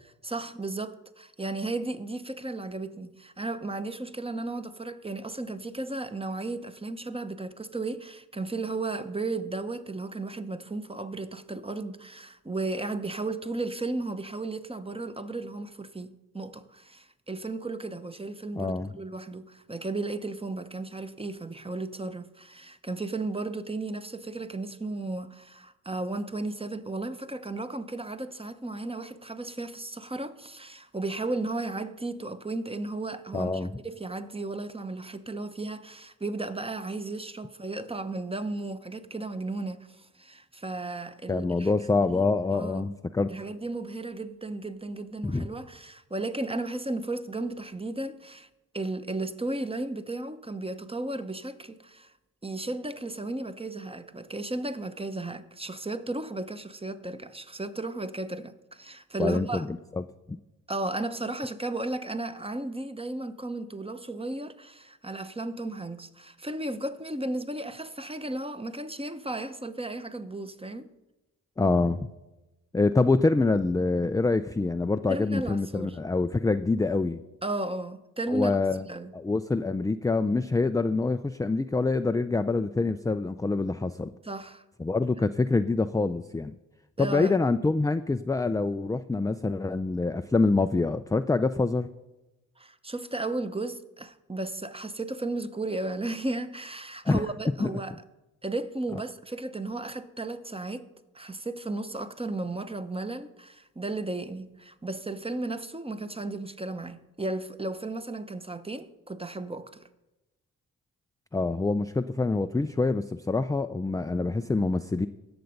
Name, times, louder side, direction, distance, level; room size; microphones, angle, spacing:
voice 1, 0.2-41.7 42.1-42.2 42.5-42.9 43.3-48.5 48.7-52.1 52.4-59.6 60.7-70.9 75.1-76.0 77.4-78.6 78.9-79.1 84.2-84.6 87.0-87.4 92.6-98.0 98.4-100.9 101.1-109.7, right 2 dB, 15° right, 0.9 m, -34 dB
voice 2, 18.5-18.9 33.3-33.7 41.3-43.3 45.2-45.5 59.2-60.4 71.6-72.1 72.7-77.2 78.3-78.8 79.1-84.1 84.8-86.6 87.0-91.9 97.1-97.2 97.6-97.7 111.3-115.1, left 3 dB, 10° left, 0.4 m, -26 dB
17.0 x 6.8 x 5.2 m
supercardioid pair, 40°, 39 cm